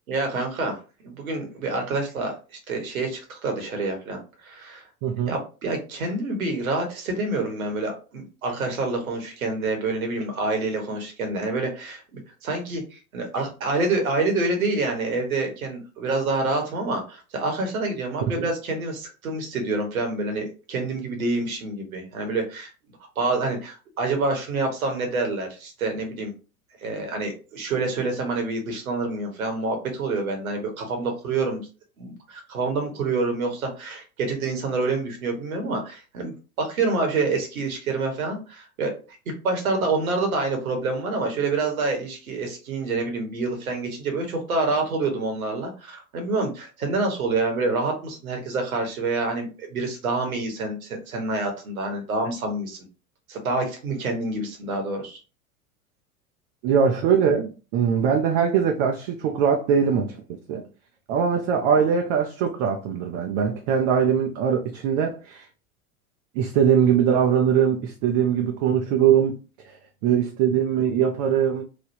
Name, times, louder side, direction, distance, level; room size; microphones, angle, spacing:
voice 1, 0.1-2.4 2.7-4.8 5.3-22.7 23.2-26.3 26.8-31.6 32.0-38.9 39.4-52.8 53.3-55.2, right 3 dB, 75° right, 1.2 m, -27 dB
voice 2, 5.0-5.4 18.4-18.5 56.6-60.6 61.1-65.5 66.4-69.4 70.0-71.6, right 7 dB, 40° right, 0.5 m, -21 dB
3.3 x 2.2 x 2.7 m
figure-of-eight pair, 85°, 43 cm